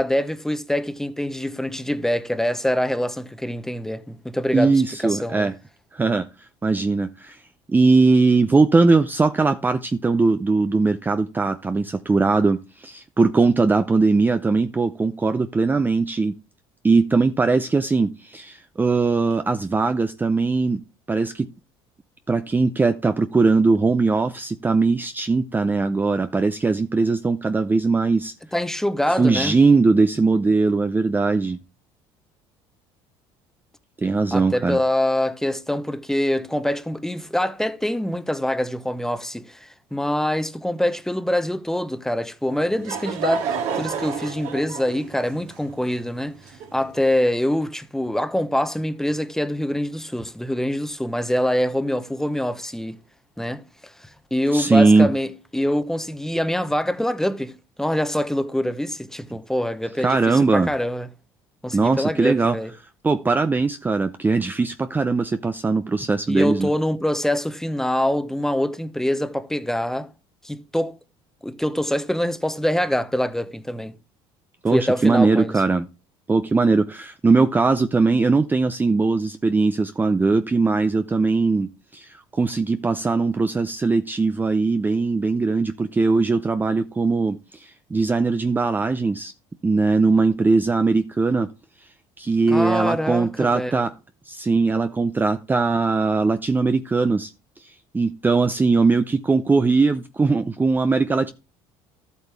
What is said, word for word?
dev full stack que entende de front e de back. Era, essa era a relação que eu queria entender. Muito obrigado pela Isso, explicação. é. Imagina. E voltando só aquela parte, então, do, do, do mercado que tá, tá bem saturado por conta da pandemia também, pô, concordo plenamente. E também parece que, assim, uh, as vagas também, parece que para quem quer tá procurando home office, tá meio extinta, né, agora. Parece que as empresas estão cada vez mais Tá enxugado, né? fugindo desse modelo, é verdade. Tem razão, Até cara. pela questão, porque tu compete com. E até tem muitas vagas de home office, mas tu compete pelo Brasil todo, cara. Tipo, a maioria dos candidaturas que eu fiz de empresas aí, cara, é muito concorrido, né? Até eu, tipo, a Compasso é uma empresa que é do Rio Grande do Sul, sou do Rio Grande do Sul, mas ela é home office, full home office, né? Eu Sim. basicamente, eu consegui a minha vaga pela Gup. Olha só que loucura, vice? Tipo, pô, a Gup é difícil pra Caramba. caramba. Consegui Nossa, pela que Gup, legal. velho. Pô, parabéns, cara, porque é difícil pra caramba você passar no processo E eu deles, né? tô num processo final de uma outra empresa pra pegar, que tô, que eu tô só esperando a resposta do R H pela Gupin também. Fui até Poxa, o que final com maneiro, eles. cara. Pô, que maneiro. No meu caso também, eu não tenho, assim, boas experiências com a Gup, mas eu também consegui passar num processo seletivo aí bem, bem grande, porque hoje eu trabalho como designer de embalagens, né, numa empresa americana que ela Caraca, velho. contrata, sim, ela contrata latino-americanos. Então, assim, eu meio que concorria com, com a América Latina.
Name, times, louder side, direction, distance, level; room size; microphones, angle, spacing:
voice 1, 0.0-4.7 5.0-5.5 28.5-29.5 34.3-53.0 53.4-61.1 61.6-62.7 66.3-70.1 70.4-71.0 71.4-73.9 74.7-75.5 92.5-93.8, left 1 dB, 5° left, 0.9 m, -25 dB
voice 2, 4.5-5.5 5.9-7.4 7.7-16.4 16.8-20.8 21.1-21.5 22.3-28.3 29.2-31.6 34.0-34.8 54.5-55.1 60.0-60.7 61.7-62.6 63.0-66.7 74.6-75.9 76.3-89.3 89.6-91.5 92.2-93.9 94.2-97.3 97.6-101.3, right 3 dB, 15° right, 0.5 m, -20 dB
Laughter / Crowd, 42.5-47.1, right 7 dB, 70° right, 2.0 m, -30 dB
12.5 x 8.3 x 3.5 m
supercardioid pair, 100°, 12 cm